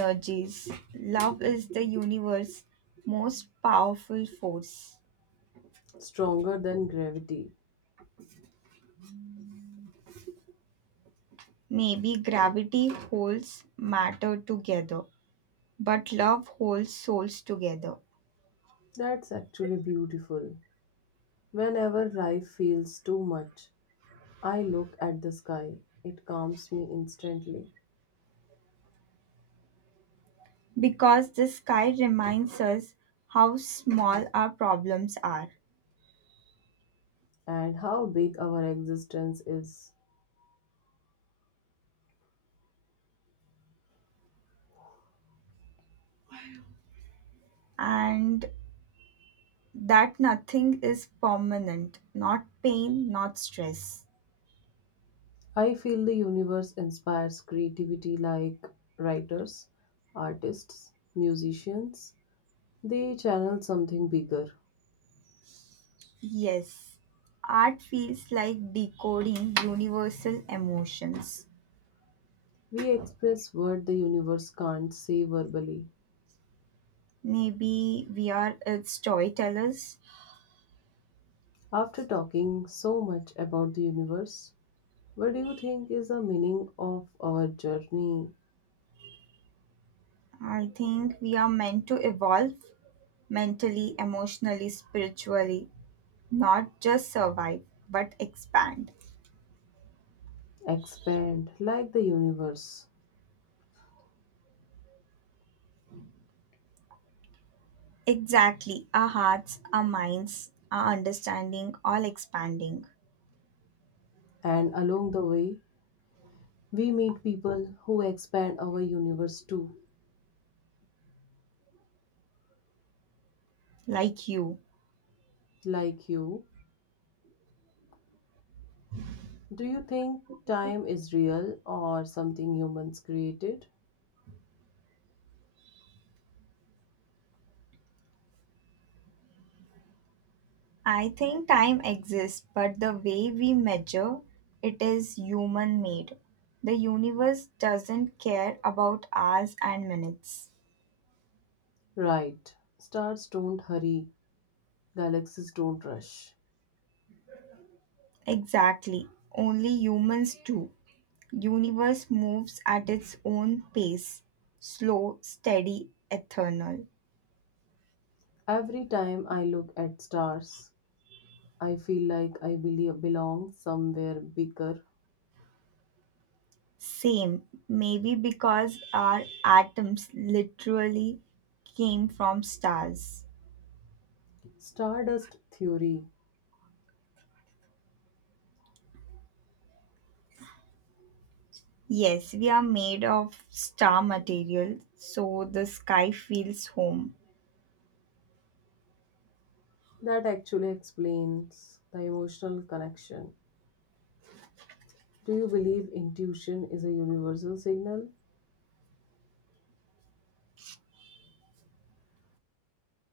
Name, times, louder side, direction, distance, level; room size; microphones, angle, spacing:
voice 1, 0.0-2.6 3.0-4.9 9.0-9.9 11.7-15.0 15.8-18.0 30.8-32.9 33.3-35.5 46.3-46.6 47.8-48.5 49.7-51.9 52.1-53.9 66.2-66.6 67.4-71.4 77.2-80.2 90.4-92.5 93.3-95.7 96.3-97.6 97.9-98.3 98.5-98.9 105.9-106.0 108.1-110.4 110.7-112.8 123.9-124.6 128.9-129.3 140.8-144.2 144.6-146.1 146.6-150.4 157.3-157.6 158.3-159.1 159.3-160.7 161.3-164.1 164.6-165.8 166.1-166.8 176.8-177.4 177.7-181.2 181.8-183.0 190.4-190.5 191.9-197.1 210.6-210.7, right 9 dB, 75° right, 1.4 m, -28 dB
voice 2, 6.0-7.5 18.9-20.6 21.5-23.7 24.4-25.8 26.0-27.7 37.5-39.9 44.8-44.9 55.6-58.5 59.0-59.6 60.1-60.8 61.2-62.1 62.8-64.5 72.7-75.8 81.7-84.5 85.2-88.3 100.6-102.8 114.4-115.6 116.7-119.8 125.6-126.4 129.6-130.2 130.5-133.6 152.0-152.3 152.9-154.0 154.9-156.3 168.5-170.6 171.6-174.8 184.6-185.3 185.6-186.0 200.0-203.3 205.3-208.1, left 6 dB, 70° left, 1.4 m, -30 dB
3.3 x 3.0 x 2.9 m
omnidirectional pair, 1.9 m